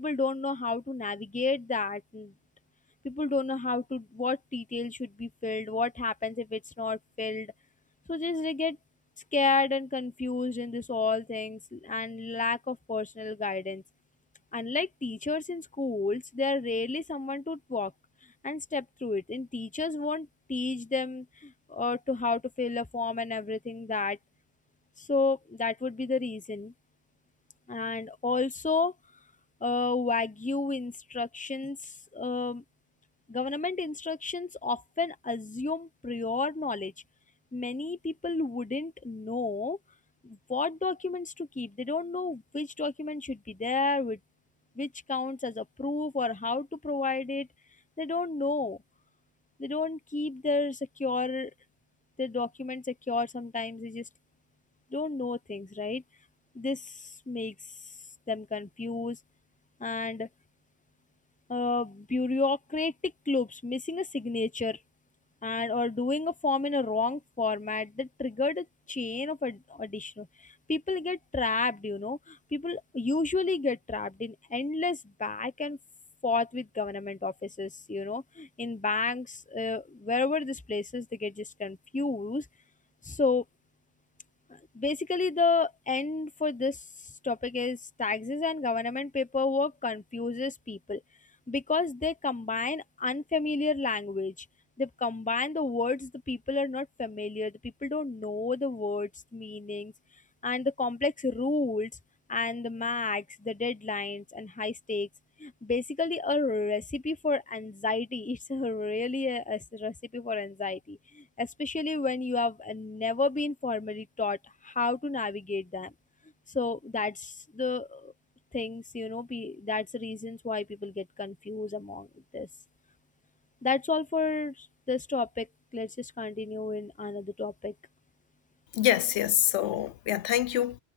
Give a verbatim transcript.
People don't know how to navigate that. People don't know how to what details should be filled, what happens if it's not filled. So just they get scared and confused in this all things, and lack of personal guidance. Unlike teachers in schools, they are rarely someone to walk and step through it, and teachers won't teach them or to how to fill a form and everything that. So that would be the reason. And also uh, vague instructions. Um, government instructions often assume prior knowledge. Many people wouldn't know what documents to keep. They don't know which document should be there, which, which counts as a proof, or how to provide it. They don't know. They don't keep their secure their documents secure. Sometimes they just don't know things, right? This makes them confused. And uh, bureaucratic loops, missing a signature, and or doing a form in a wrong format that triggered a chain of ad- additional. People get trapped, you know. People usually get trapped in endless back and forth with government offices, you know, in banks, uh, wherever these places, they get just confused. So basically the end for this topic is taxes and government paperwork confuses people because they combine unfamiliar language. They combine the words the people are not familiar, the people don't know the words meanings, and the complex rules, and the max, the deadlines, and high stakes. Basically a recipe for anxiety. It's a really a, a recipe for anxiety, especially when you have uh, never been formally taught how to navigate them. So that's the things, you know, pe- that's the reasons why people get confused among this. That's all for this topic. Let's just continue in another topic. Yes, yes. So, yeah, thank you.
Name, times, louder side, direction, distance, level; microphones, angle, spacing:
voice 1, 0.0-2.3 3.0-7.5 8.1-8.8 9.3-13.8 14.5-17.9 18.4-24.2 25.0-26.7 27.7-28.9 29.6-32.6 33.3-36.9 37.5-39.8 40.2-44.2 44.8-47.5 48.0-48.8 49.6-51.5 52.2-54.0 54.9-56.0 56.5-57.5 58.3-59.2 59.8-60.3 61.5-64.8 65.4-75.8 76.2-82.5 83.0-83.4 84.5-91.0 91.5-94.3 94.8-99.9 100.4-101.9 102.3-105.1 105.4-114.4 114.6-115.9 116.5-118.1 118.5-122.1 122.3-122.5 123.6-125.5 125.7-127.7, left 3 dB, 10° left, 0.8 m, -31 dB
voice 2, 128.7-130.8, left 12 dB, 85° left, 0.9 m, -26 dB
omnidirectional pair, 1.2 m